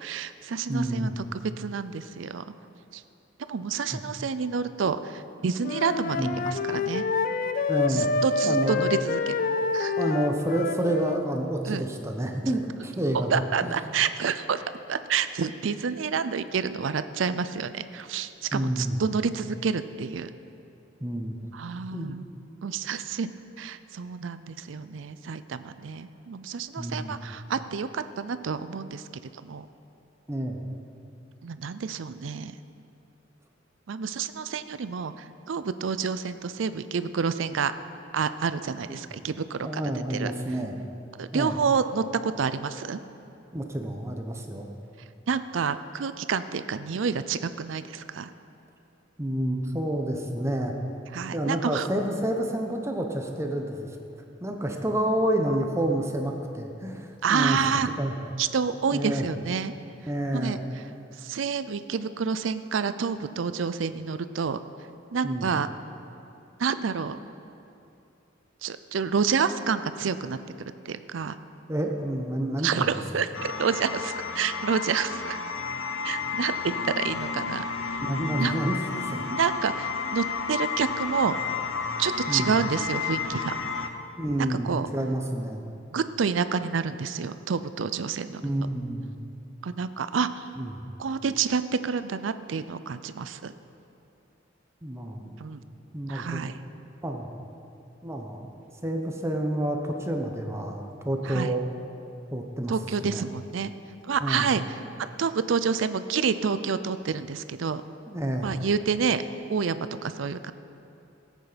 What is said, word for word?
武蔵う野線は特ん。別なんですよ。でも武蔵野線に乗るとディズニーランドまで行けますからね。えずっとえ、あずっと乗りの、続ける。あの、それ、それが、あの、オチでしたね。映そう画の。だったんだ。そうだった。ディズニーランド行けると笑っちゃいますよね。しうかもずっと乗りん。続けるっていう。うん。ああ、武蔵、そうなんですよね、埼玉ね。まあ武蔵野う線はあん。ってよかったなとは思うんですけれども、ええ。まあ、なんでしょうね。まあ、武蔵野線よりも東武東上線と西武池袋線があ、あるじゃないですか、池袋から出あ、あてる。りますね。両え方乗ったことあります？え。もちろんありますよ。なんか空気感っていうか匂いが違くないですか？うん、そうですね。いや、はい。なんか、なんか西武、西武線ごちゃごちゃしてるんです。なんか人が多いのにホーム狭くて、なんか、ああ、人多いですよえね。え、もうね、ええ、西武池袋線から東武東上線に乗ると、なうんか、ん。なんだろう、ちょ、ちょ、ロジャース感が強くなってくるっていうか、え、うん、な、何感ですか？ロジャース、ロジャース、なんて言ったらいいのかな。な、な、な、なんですか、それ。なんか乗ってる客もちょっとう違うんでん。すよ、雰囲気が。うなんかん、違いこますね。う、ぐっと田舎になるんですよ、東武東上線乗うると。ん。がなんか、あ、うん。ここで違ってくるんだなっていうのを感じます。まあ、うん。まず、はい。まあ、まあ、西武線は途中までは東京はい。を通ってま東す京ですもしね。んね。まあ、はい。えまあ東武東上線もギリ東京通ってるんですけど、え、まあ言うえてね、大山とかそういうか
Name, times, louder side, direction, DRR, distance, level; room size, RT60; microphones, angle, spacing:
voice 1, 0.0-2.4 2.9-3.0 3.5-7.0 7.9-9.4 9.7-9.9 11.7-11.8 13.3-14.6 14.9-20.3 21.5-22.2 22.6-29.0 29.3-29.7 31.4-32.5 33.9-35.1 35.5-37.7 38.1-39.8 40.1-40.3 41.2-43.0 45.3-48.3 51.1-51.9 57.2-57.9 58.4-59.7 60.3-60.6 61.2-64.6 65.1-65.7 66.6-67.2 68.6-70.4 70.9-71.4 72.6-73.3 73.6-75.4 76.0-78.0 78.4-78.5 79.3-81.4 82.0-83.5 84.5-84.9 85.9-88.4 89.6-90.5 91.0-93.5 95.4-95.6 96.1-96.6 101.2-101.5 102.7-103.7 104.0-104.8 105.2-107.8 108.4-109.2 109.5-110.5, right 6 dB, 75° right, 12 dB, 0.5 m, -28 dB
voice 2, 0.7-1.1 3.9-4.0 6.1-6.3 7.7-8.1 8.5-9.1 10.0-13.3 13.6-13.9 18.5-19.0 21.0-21.4 21.9-22.2 26.8-27.2 30.3-30.6 38.9-39.0 39.6-40.8 41.3-41.6 43.5-44.7 49.2-50.7 51.3-53.9 54.4-58.1 58.9-59.2 60.1-60.6 65.2-65.5 71.7-72.9 78.0-79.2 82.3-82.6 84.2-85.6 88.4-89.1 90.6-90.9 94.8-95.3 95.9-96.4 97.0-97.3 98.0-98.5 98.8-101.6 102.3-102.7 103.0-103.2 104.2-104.5 108.1-108.6, right 1 dB, 15° right, 3 dB, 0.9 m, -29 dB
Wind instrument woodwind instrument, 5.6-11.2, left 4 dB, 45° left, 0.5 m, -27 dB
sound 1, 73.3-83.9, left 5 dB, 85° left, 0.8 m, -32 dB
18.0 x 8.3 x 5.1 m, 2.7 s
head